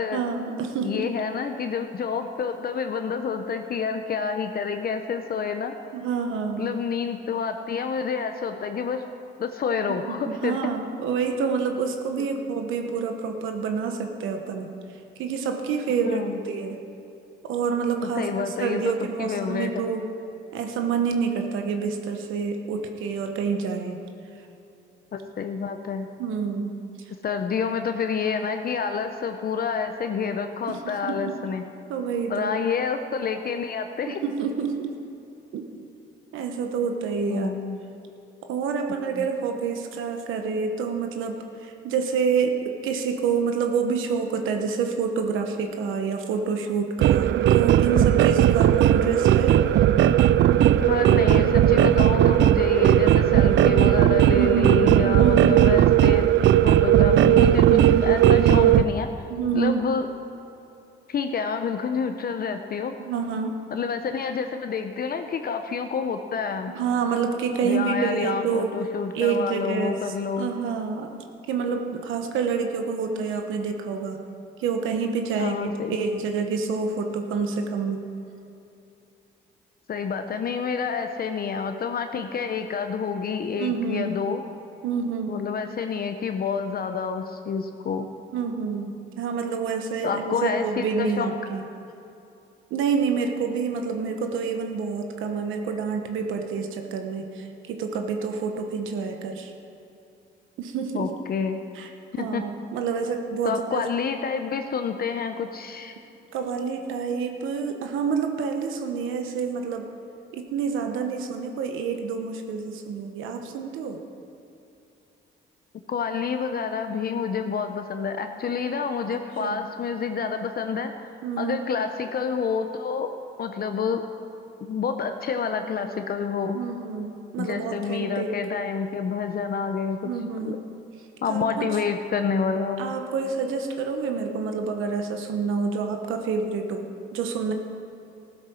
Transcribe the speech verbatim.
ये है ना कि जब जॉब पे होता है फिर बंदा सोचता है कि यार क्या ही करे, कैसे सोए ना। हाँ हाँ मतलब नींद तो आती है मुझे, ऐसे होता है कि बस बस सोए रहो फिर। हाँ, वही तो मतलब उसको भी एक हॉबी पूरा प्रॉपर बना सकते हैं अपन, क्योंकि सबकी फेवरेट होती है। हम्म। और मतलब सही खासकर बात है, ये तो सर्दियों के सबकी मौसम में फेवरेट है। तो ऐसा मन ही नहीं करता कि बिस्तर से उठ के और कहीं जाए। बस सही बात है। हम्म। सर्दियों में तो फिर ये है ना कि आलस पूरा ऐसे घेर रखा होता है आलस ने। तो वही पर तो। हाँ ये है, उसको लेके नहीं आते। ऐसा तो होता ही है यार। हम्म। और अपन अगर हॉबीज का करें तो मतलब जैसे किसी को मतलब वो भी शौक होता है जैसे फोटोग्राफी का या फोटोशूट का, तो इन सब चीजों का आपको इंटरेस्ट है? पर नहीं, सच्ची बताऊं तो मुझे ये जैसे सेल्फी वगैरह ले ली या मतलब ऐसे फोटोग्राफी, मुझे कुछ ऐसा शौक नहीं है हम्म। मतलब। ठीक है, मैं बिल्कुल न्यूट्रल रहती हूँ। हाँ हाँ मतलब ऐसा नहीं है, जैसे मैं देखती हूँ ना कि काफियों को होता है, हाँ मतलब कि कहीं भी यहाँ यार गए यहाँ तो फोटो शूट एक करवा लो, वो कर लो। जगह, हाँ कि मतलब खासकर लड़कियों को होता है, आपने देखा होगा कि वो कहीं भी हाँ जाएंगे तो सही एक जगह की सौ फोटो कम से कम। सही बात है। नहीं मेरा ऐसे नहीं है, मतलब हाँ ठीक है एक आध होगी, एक या हम्म दो। हम्म मतलब ऐसे नहीं है कि बहुत ज्यादा उस चीज को। हम्म हम्म। हाँ मतलब वो ऐसे तो आपको एज है इस हॉबी चीज का नहीं है शौक? आपकी? नहीं नहीं, मेरे को भी मतलब मेरे को तो इवन बहुत कम है, मेरे को डांट भी पड़ती है इस चक्कर में कि तो कभी तो फोटो खिंचवाया कर। ओके। हाँ मतलब ऐसे तो बहुत आप ज्यादा। कव्वाली टाइप भी सुनते हैं कुछ? कव्वाली टाइप, हाँ मतलब पहले सुनी है ऐसे, मतलब इतनी ज्यादा नहीं सुनी, कोई एक दो मुश्किल से सुनी होगी। आप सुनते हो? कव्वाली वगैरह भी मुझे बहुत पसंद है एक्चुअली ना, मुझे अच्छा। फास्ट म्यूजिक ज्यादा पसंद है। अगर हम्म क्लासिकल हो तो मतलब बहुत अच्छे वाला क्लासिकल हो, हम्म मतलब जैसे मीरा के ऑथेंटिक। टाइम के भजन आ गए कुछ, हम्म। हाँ आप कुछ मोटिवेट करने वाला। आप कोई सजेस्ट करोगे मेरे को, मतलब अगर ऐसा सुनना हो जो आपका फेवरेट हो, जो सुनने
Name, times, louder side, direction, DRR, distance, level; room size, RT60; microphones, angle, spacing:
voice 1, 0.1-1.1 5.9-6.7 10.1-14.7 15.2-16.8 17.4-18.2 18.6-20.1 20.5-24.0 26.2-26.7 30.7-31.5 31.9-32.5 34.1-34.9 35.5-35.7 36.3-37.5 38.5-49.6 54.3-55.7 59.3-59.8 63.0-63.7 66.7-68.7 69.1-70.0 70.4-71.1 71.5-74.2 74.6-75.6 75.9-78.0 83.6-84.2 84.8-85.4 88.3-91.6 92.7-99.5 100.6-101.1 101.8-101.9 102.2-103.8 106.3-109.8 110.3-114.0 119.1-119.6 121.2-121.6 126.5-128.3 130.0-130.6 131.3-131.7 132.8-137.5, right 5 dB, 85° right, 4 dB, 1.1 m, -28 dB
voice 2, 0.8-5.7 6.6-9.0 9.4-10.6 12.2-12.5 16.0-16.4 18.0-18.9 19.2-19.8 25.1-26.1 27.2-31.6 32.3-34.2 37.3-37.8 38.9-39.3 50.8-56.3 56.6-59.1 59.5-60.1 61.1-62.9 63.7-66.7 67.6-70.5 75.4-76.0 79.9-84.4 85.3-88.1 90.0-91.4 100.9-101.6 102.1-102.4 103.4-106.0 115.9-120.9 121.4-123.1 123.4-124.0 124.6-126.6 127.4-130.1 130.4-130.6 131.2-132.9, left 6 dB, 50° left, 6 dB, 0.7 m, -28 dB
sound 1, 47.0-58.8, right 11 dB, 65° right, 0.4 m, -17 dB
15.0 x 7.7 x 6.3 m, 2.8 s
cardioid pair, 90°, 20 cm